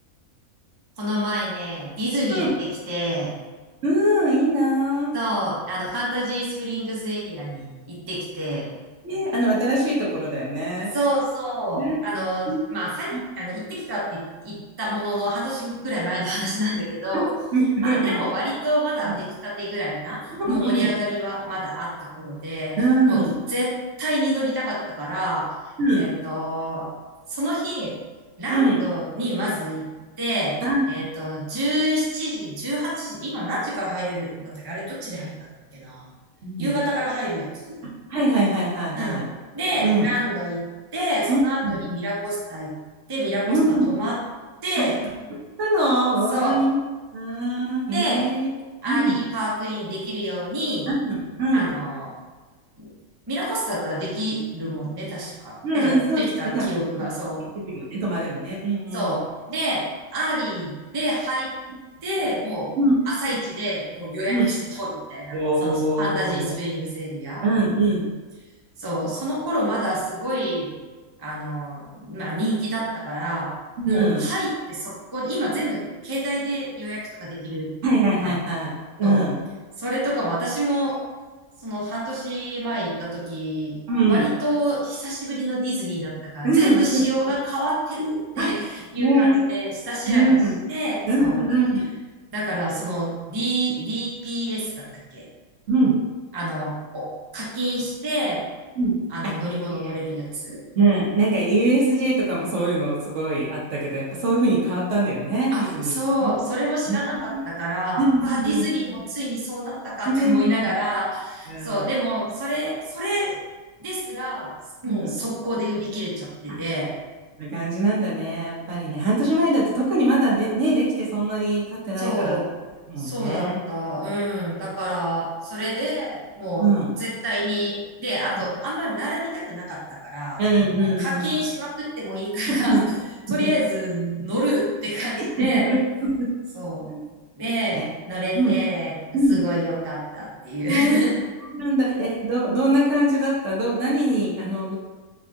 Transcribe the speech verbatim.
この前ね、ディズニー行ってきて、うん、いいなそう、あの、ファンタジースプリングスエリアに行ってきて、ぁ。ね、あの、新しいところだよね。そうそう、あね。の、まあ、さい、あの、行ってきたって言ったものの半年くらい前の話なんだけど、まあ、でも割とまだ出来たてぐらいな、の盛り上がりはまだあった頃で、うん、もう絶対に乗りたかったから、えっうん、と、その日、ランうん。ドにまず行って、あ、えっと、じゅうしちじ、じゅうはちじ、今何時から入れるんだったっけあれどっちで入ったんだっけな。夕方から入るやつ。はいはいはいはいはい。うん。で、うん、ランド行って、その後にミラコスタ行って、ミラコスタ泊うん。まって、たのそう。うん、で、へえ。うアーリーん、パークインできるように、うん、うあん、の、ミラコスタだったらできるもんね、確か。うん、で、そう、できた記憶が、そう。できるよね、泊まればね。うんそう。で、アーリーで入って、もう、うん。朝一でもう予約うん。して取るみたいな、そのファンタジースプおー。リングスエリア。うん、うん。そう、その頃まだすごい、あの、まあ人気だったから、もううん。入ってそこ、今全部携帯で予約とかできるはいはいはいの。はい。うそう。ん。それとかも私も、その半年前行った時、うん。割と久しぶりのディズニーだったから、全部仕様が変わってるっていう感じで下調べしうん。て、うん。そう。うん。だからその D、ディーピーエス だったっけうん。あの、お課金して、うん。あの、あ、乗り物乗れるやつ。うん。なんか ユーエスジェー とかもそういうのすごいあったけど、やっぱそういう風に変わったんだよね、ディあ、ズニーもそう、それも知らなかったかね。ら、わあ、ディズニーもついにそうなったかって思いながら、そう、でも、それ、それですら、もう速攻で売り切れちゃってて、そういう感じなんだね。やっぱりね。半年前だって特にまだね、ね、できてそんなに経ってないからそう、もんそうだっね。た。うん。だから、それでもううん。絶対に、で、あと、あんまり並びたくなかったから、うんうもう課金んしまくってもいいから、とりあえず乗るって感じうん。で、そう。で、乗れうん。て、うん。すごい良かったっていね、う。なんだ、え、ど、どんな感じだったど、何に、あの、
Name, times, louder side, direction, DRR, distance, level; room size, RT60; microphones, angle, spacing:
voice 1, 1.0-3.3 5.1-8.7 10.9-17.3 17.8-22.8 23.1-23.2 23.5-23.7 24.0-25.5 26.0-26.9 27.3-27.9 28.4-29.9 30.2-30.6 30.9-36.1 36.6-37.8 38.9-39.2 39.5-40.6 40.9-42.7 43.1-44.2 44.6-45.0 46.3-46.6 47.9-48.2 48.8-50.9 51.5-52.1 52.8-52.9 53.3-57.4 58.9-61.5 62.0-62.7 63.1-67.4 68.8-70.7 71.2-73.5 73.9-77.7 78.2-78.4 79.0-79.2 79.8-81.0 81.6-83.8 84.1-90.4 90.7-91.4 92.3-95.2 96.3-97.1 97.3-98.4 99.1-100.6 105.5-113.4 113.8-114.5 114.8-116.9 122.0-122.5 123.0-126.7 127.0-130.4 130.8-132.8 133.3-135.7 136.5-136.9 137.4-141.2, right 1 dB, 25° right, -5 dB, 0.5 m, -27 dB
voice 2, 3.8-5.1 9.0-10.9 11.8-12.0 12.5-12.6 13.1-13.2 17.1-17.2 17.5-18.2 19.0-19.1 20.5-20.9 22.8-23.3 25.8-26.1 28.5-28.8 30.6-30.8 36.4-36.8 37.8-39.2 39.8-40.1 41.3-41.8 43.5-44.0 45.6-46.8 47.1-48.5 48.9-49.2 50.9-51.7 55.6-56.7 57.0-57.1 57.6-59.2 62.8-62.9 64.3-64.5 65.3-66.5 67.4-68.0 73.8-74.2 77.8-78.7 79.0-79.3 83.9-84.3 86.4-87.0 88.4-88.5 89.0-89.4 90.1-90.5 91.1-91.8 95.7-95.9 98.8-99.0 99.2-99.3 99.8-99.9 100.8-106.3 106.9-107.0 107.3-107.4 108.0-108.7 110.0-110.7 111.5-111.8 114.8-115.1 117.4-122.4 122.9-123.6 126.6-126.9 130.4-131.3 132.5-132.9 133.4-133.5 135.2-136.3 136.9-137.0 137.7-137.8 138.3-138.5 139.1-139.4 140.7-141.0 141.5-144.7, right 2 dB, 55° right, -4 dB, 1.1 m, -22 dB
3.6 x 3.4 x 2.6 m, 1.3 s
omnidirectional pair, 1.6 m